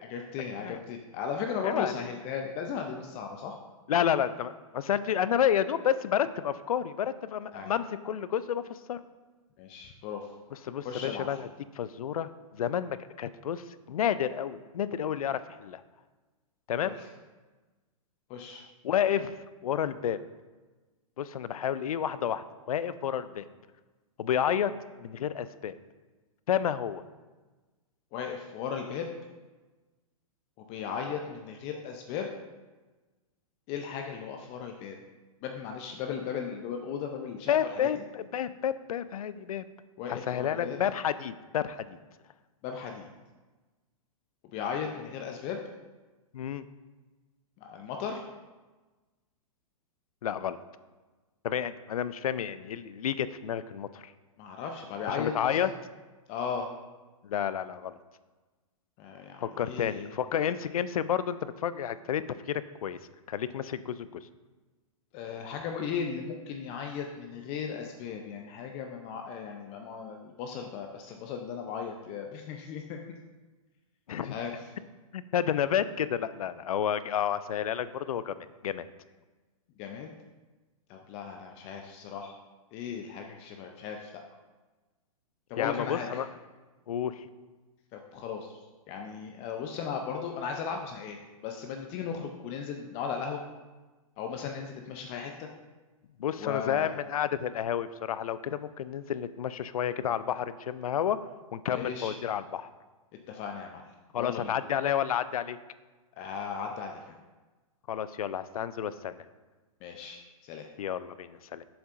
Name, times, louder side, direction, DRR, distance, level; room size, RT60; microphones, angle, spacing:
voice 1, 0.0-3.6 7.5-7.7 9.6-10.3 10.8-11.3 16.8-17.1 18.3-18.6 28.1-29.1 30.7-32.3 33.7-35.0 35.4-37.7 40.0-40.8 42.6-43.1 44.5-45.6 47.6-48.2 54.4-55.6 56.3-56.7 59.0-60.1 65.1-73.0 74.3-74.6 79.8-80.1 80.9-82.4 82.7-84.2 85.5-86.1 87.9-88.5 88.9-91.2 91.4-93.4 94.2-95.5 96.4-96.9 101.7-102.2 103.3-103.8 104.2-104.5 106.2-107.0 109.8-110.7, left 6 dB, 35° left, 3 dB, 0.6 m, -36 dB
voice 2, 3.9-9.0 10.7-11.5 11.7-15.8 16.7-16.9 18.8-19.4 19.6-20.2 21.2-23.5 24.2-24.7 25.0-25.8 26.5-27.0 37.5-39.6 40.1-42.0 46.3-46.6 50.2-50.6 51.4-54.1 55.1-55.7 57.2-58.0 59.4-62.2 62.5-63.0 63.3-64.2 74.1-74.3 75.1-78.9 85.6-86.3 86.9-87.3 96.2-101.2 101.5-102.7 104.1-105.6 107.9-109.2 110.8-111.6, left 9 dB, 80° left, 14 dB, 0.4 m, -30 dB
7.3 x 7.0 x 2.5 m, 1.2 s
hypercardioid pair, 125°, 18 cm